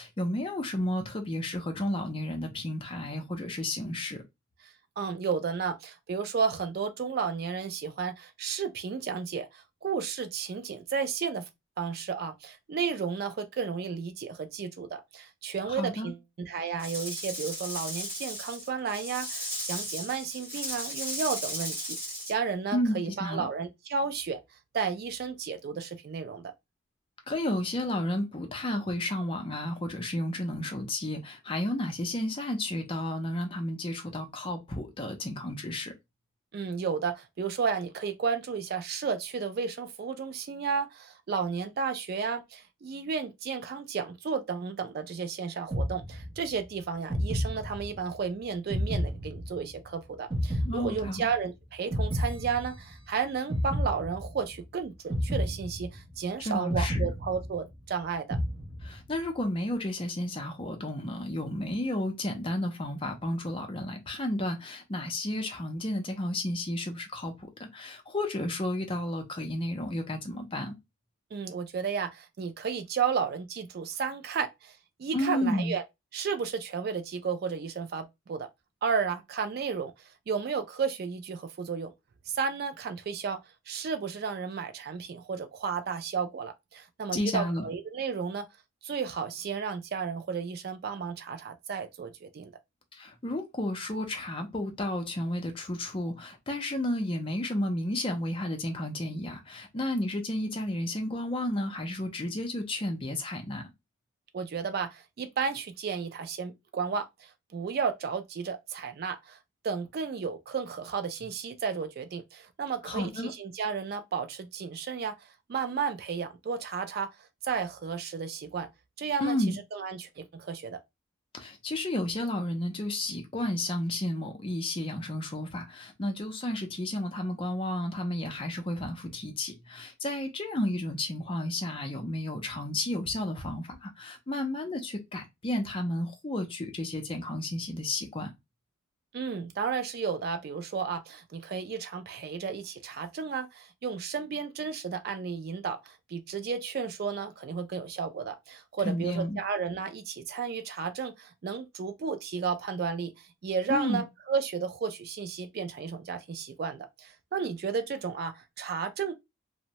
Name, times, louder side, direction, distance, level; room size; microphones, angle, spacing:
voice 1, 0.0-4.2 15.7-16.1 22.7-23.5 27.3-35.9 50.6-51.3 56.4-57.1 58.8-70.8 75.1-75.7 87.1-87.6 92.9-103.7 112.8-113.3 119.2-119.6 121.3-138.3 148.8-149.4 153.7-154.0, left 1 dB, 25° left, 0.5 m, -32 dB
voice 2, 5.0-11.5 11.8-22.0 22.3-24.4 24.7-26.5 36.5-58.4 71.3-75.8 76.1-78.5 78.8-81.9 82.3-83.4 83.7-88.4 88.8-92.5 104.3-109.4 109.6-117.1 117.4-118.7 119.0-119.4 119.7-120.8 139.1-153.1 153.4-159.1, right 6 dB, 50° right, 0.3 m, -33 dB
Rattle / Rattle (instrument), 16.8-22.3, equal, 10° right, 1.2 m, -36 dB
sound 1, 45.7-46.6 47.1-48.2 48.7-49.9 50.3-51.5 51.9-53.1 53.5-54.6 55.1-56.3 56.7-57.9 58.3-59.2, equal, 25° right, 0.7 m, -31 dB
2.6 x 2.0 x 2.8 m
head